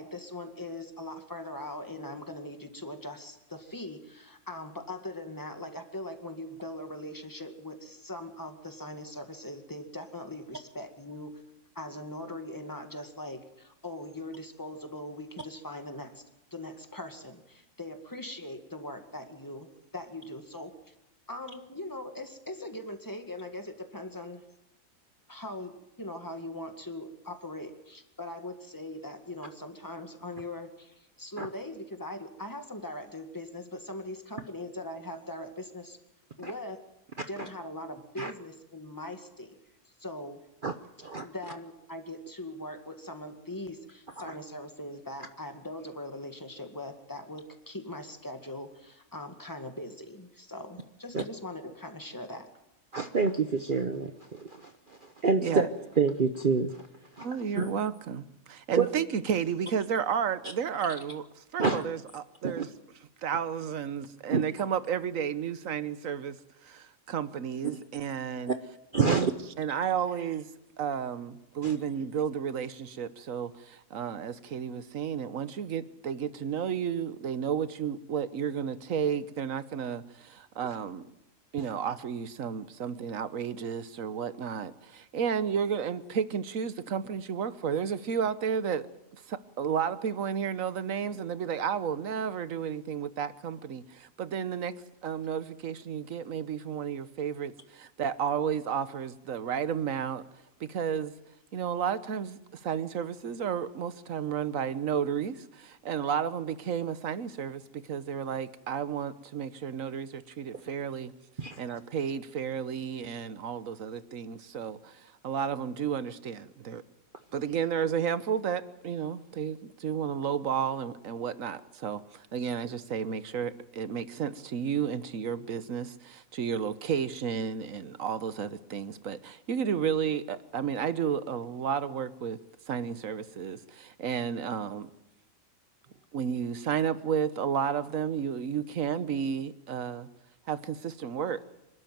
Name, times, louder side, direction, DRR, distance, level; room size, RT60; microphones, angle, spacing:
voice 1, 0.0-11.4 11.8-16.2 16.5-20.9 21.3-24.4 25.3-36.0 36.4-36.8 37.3-39.6 40.0-40.4 41.2-52.5, left 1 dB, 15° left, 6 dB, 2.0 m, -41 dB
voice 2, 52.9-55.7 56.0-56.8 57.2-57.3 57.6-57.7 58.8-58.9 61.6-61.8 62.6-62.7 64.3-64.4 68.5-68.6 68.9-69.3 71.6-71.7 111.4-111.6, right 5 dB, 40° right, 7 dB, 1.0 m, -27 dB
voice 3, 57.2-62.7 63.2-66.4 66.6-68.5 69.0-69.3 69.6-70.5 70.8-81.1 81.5-88.8 89.3-94.7 95.0-100.2 100.6-101.1 101.5-111.1 111.6-116.8 117.3-132.4 132.7-134.9 136.1-140.1 140.5-141.4, right 7 dB, 70° right, 14 dB, 1.4 m, -32 dB
26.0 x 12.5 x 9.3 m, 0.88 s
omnidirectional pair, 1.5 m